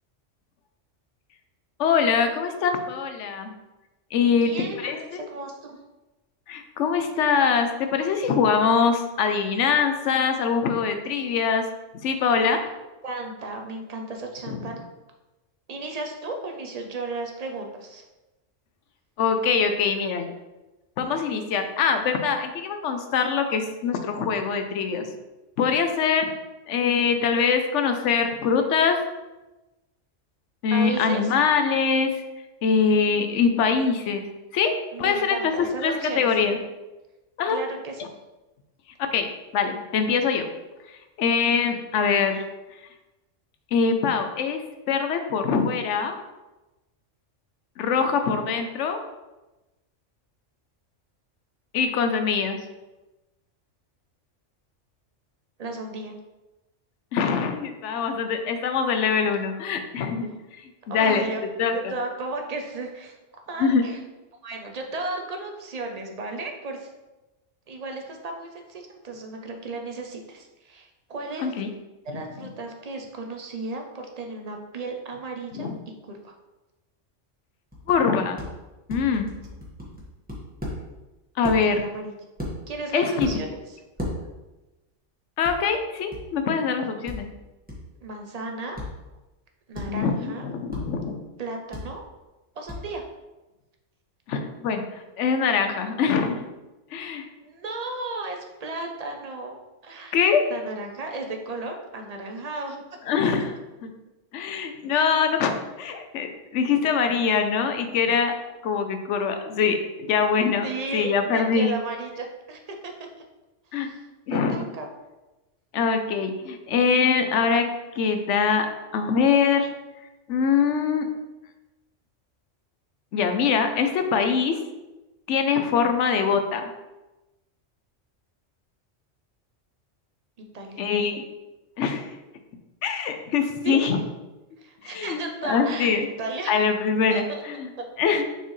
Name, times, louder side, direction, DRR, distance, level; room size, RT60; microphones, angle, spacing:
voice 1, 1.8-3.5 4.1-4.5 4.8-5.2 6.5-11.6 12.0-12.6 14.5-14.7 19.2-20.3 21.0-25.1 25.6-26.3 26.7-29.0 30.6-32.2 32.6-34.2 34.5-34.7 35.0-36.6 37.4-37.6 39.0-39.3 39.5-40.5 41.2-42.4 43.7-44.6 44.9-46.2 47.8-49.0 51.7-52.6 57.1-60.6 60.9-61.2 61.6-61.9 63.6-63.8 71.4-71.7 75.5-75.8 77.9-78.4 78.9-79.3 81.4-81.8 82.9-83.3 85.4-87.3 89.9-91.2 94.3-96.4 96.9-97.2 100.1-100.4 103.1-103.9 104.3-108.3 108.6-110.7 110.9-111.7 113.7-113.9 114.3-114.7 115.7-117.7 118.0-118.7 118.9-119.7 120.3-121.1 123.1-124.6 125.3-126.6 130.8-131.2 131.8-132.1 132.8-134.0 134.8-136.1 136.5-137.7 138.0-138.2, left 6 dB, 75° left, 6 dB, 1.0 m, -23 dB
voice 2, 4.3-5.8 12.4-12.6 13.0-14.8 15.7-18.0 30.7-31.3 34.9-36.3 37.5-38.1 55.6-56.1 60.9-61.4 61.9-63.2 63.5-64.0 64.4-66.9 67.7-71.5 72.0-75.7 76.1-76.3 81.4-82.1 82.7-83.6 88.0-88.8 89.7-90.5 91.4-92.0 92.5-93.0 97.4-100.2 100.5-102.8 104.9-105.0 110.6-113.1 113.8-114.1 114.3-114.9 130.5-130.8 133.6-133.8 134.6-135.9 136.2-136.5 137.1-137.4 137.8-137.9, right 3 dB, 40° right, 3 dB, 0.7 m, -34 dB
sound 1, 77.7-77.9 78.4-78.5 78.9-80.7 81.4-81.6 82.4-82.8 83.2-83.3 84.0-84.1 85.4-85.5 86.1-86.2 87.0-87.2 87.7-87.8 88.7-88.9 89.7-89.8 90.7-90.8 91.7-91.8 92.7-92.8, left 1 dB, 5° right, 1.4 m, -33 dB
6.7 x 4.4 x 3.1 m, 1.1 s
omnidirectional pair, 1.3 m